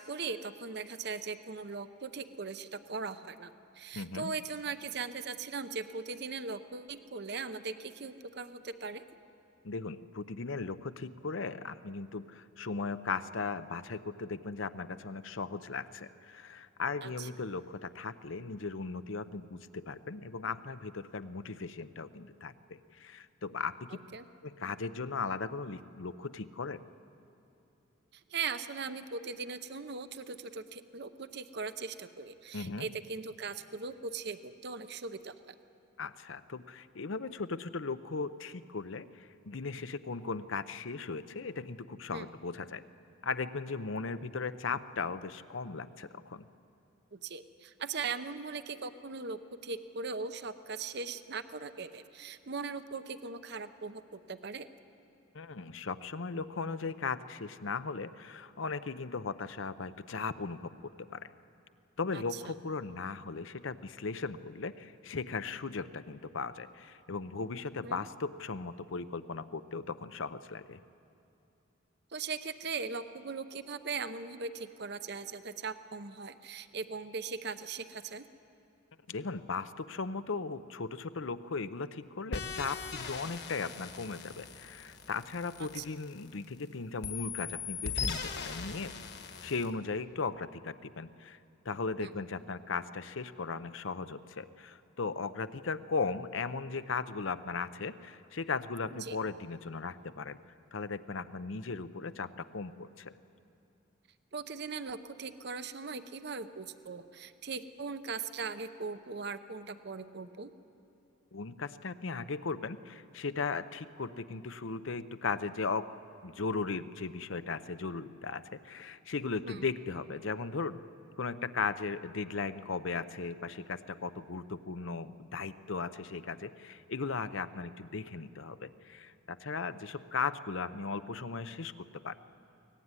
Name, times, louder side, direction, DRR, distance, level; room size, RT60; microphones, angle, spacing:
voice 1, 0.0-9.0 17.0-17.3 24.1-24.2 28.1-35.6 42.1-42.3 47.1-54.7 62.1-62.4 67.8-68.1 72.1-78.3 85.6-85.8 92.0-92.1 99.0-99.2 104.3-110.5 119.4-119.6, right 4 dB, 55° right, 11 dB, 0.7 m, -39 dB
voice 2, 3.9-4.3 9.6-24.0 24.4-26.8 32.5-32.9 36.0-42.8 43.2-46.5 55.3-60.7 61.0-61.3 62.0-70.8 79.1-88.9 89.4-91.4 91.6-100.4 100.7-103.1 111.3-115.9 116.2-120.8 121.2-131.7 132.0-132.1, left 4 dB, 65° left, 13 dB, 0.7 m, -37 dB
sound 1, 82.3-86.6 87.0-89.7, left 5 dB, 50° left, 1.5 m, -40 dB
23.0 x 18.5 x 9.7 m, 2.8 s
head